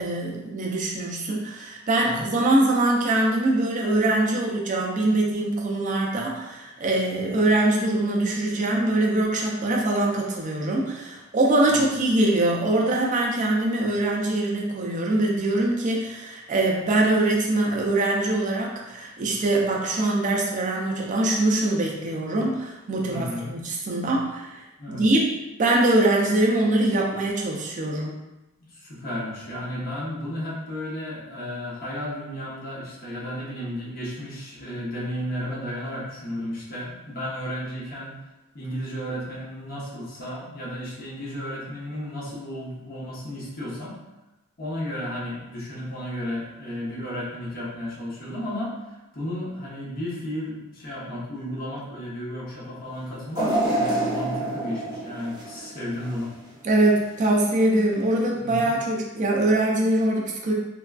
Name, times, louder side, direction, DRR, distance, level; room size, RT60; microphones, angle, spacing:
voice 1, 0.0-25.3 25.6-28.1 56.6-60.5, right 2 dB, 35° right, -1 dB, 0.4 m, -23 dB
voice 2, 23.1-23.5 24.8-25.1 28.7-38.2 38.5-44.0 44.6-56.3 58.4-58.7, left 1 dB, 45° left, -6 dB, 0.9 m, -33 dB
sound 1, 53.3-56.5 56.9-57.1 58.1-58.2, right 1 dB, 20° right, 0.8 m, -27 dB
3.3 x 2.3 x 2.3 m, 1.0 s
head